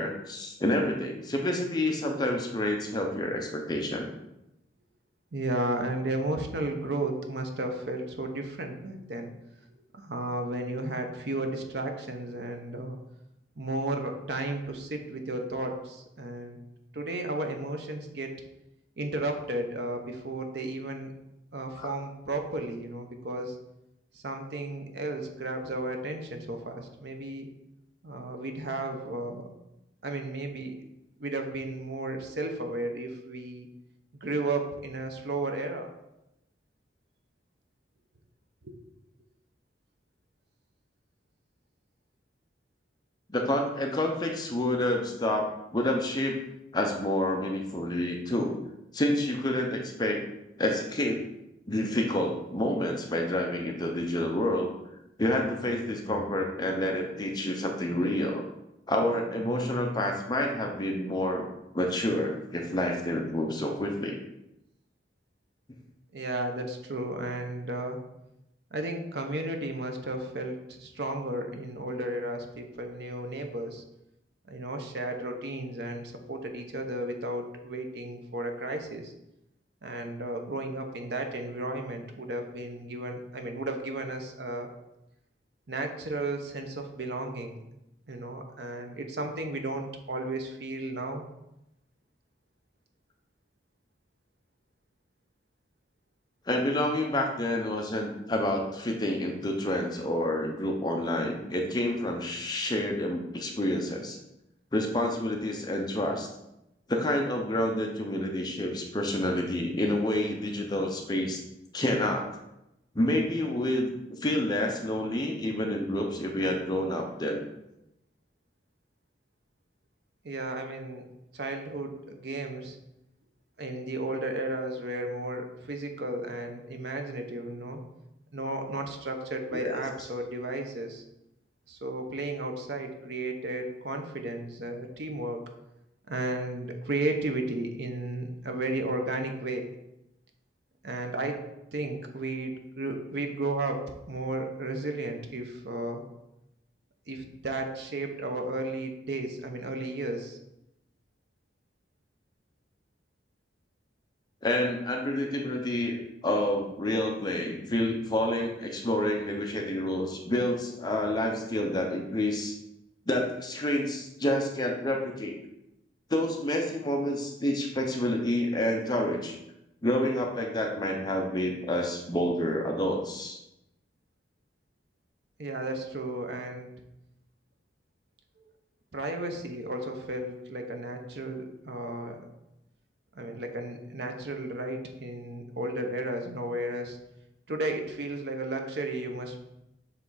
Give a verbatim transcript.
in everything. Simplicity sometimes creates healthier expectation. Yeah, and emotional growth must have felt so different back then, uh, when you had fewer distractions and uh, more time to sit with your thoughts. And today, our emotions get interrupted uh, before they even uh, form properly, you know, because something else grabs our attention so fast. Maybe uh, we'd have, uh, I mean, maybe we'd have been more self aware if we grew up in a slower era. The con- and conflicts would have stopped, would have shaped us more meaningfully too, since you couldn't expect escape difficult moments by driving into the digital world. You had to face discomfort and let it teach you something real. Our emotional past might have been more mature if life didn't move so quickly. Yeah, that's true. And uh, I think community must have felt stronger in older eras. People knew neighbors, you know, shared routines and supported each other without waiting for a crisis. And uh, growing up in that environment would have been given, I mean, would have given us a natural sense of belonging, you know, and it's something we don't always feel now. And belonging back then wasn't about fitting into trends or group online. It came from shared um, experiences, responsibilities, and trust. The kind of grounded community shapes personality in a way digital space cannot. Maybe we'd feel less lonely even in groups if we had grown up then. Yeah, I mean, childhood games in the older eras were more physical and imaginative, you know, no, not structured by apps Yes. or devices. So playing outside created confidence, uh, teamwork, and creativity in a very organic way. And I think we'd gr- we'd grow up more resilient if uh, if that shaped our early days. I mean, early years. And unpredictability of real play, feel, falling, exploring, negotiating rules builds a life skill that increase that screens just can't replicate. Those messy moments teach flexibility and courage. Growing up like that might have made us bolder adults. Yeah, that's true. And privacy also felt like a natural uh, I mean like a n- natural right in older eras, you know, whereas today it feels like a luxury you must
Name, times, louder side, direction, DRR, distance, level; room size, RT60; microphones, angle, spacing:
voice 1, 0.0-4.1 21.8-21.9 43.3-46.4 46.7-48.6 48.9-50.2 50.6-51.2 51.7-54.8 55.2-58.4 58.9-61.5 61.7-64.2 96.5-104.2 104.7-106.3 106.9-111.4 111.7-112.3 112.9-117.4 129.5-129.8 154.4-156.0 156.2-162.6 163.1-165.3 166.1-169.3 169.8-173.4, left 1 dB, 20° left, 2 dB, 0.7 m, -28 dB
voice 2, 5.3-9.3 9.9-13.0 13.6-16.6 16.9-18.3 19.0-21.1 21.5-23.6 24.1-27.5 28.0-29.4 30.0-30.7 31.2-33.7 34.1-35.9 38.6-38.7 66.1-68.0 68.7-73.8 74.5-79.1 79.8-84.7 85.7-87.6 88.1-91.2 120.2-121.1 121.3-122.8 123.6-127.8 128.3-131.0 131.7-135.4 136.1-139.7 140.8-141.4 141.7-146.0 147.1-150.4 175.4-176.7 178.9-182.2 183.1-187.0 187.5-189.4, right 2 dB, 60° right, 4 dB, 0.8 m, -34 dB
7.1 x 3.3 x 4.1 m, 0.87 s
head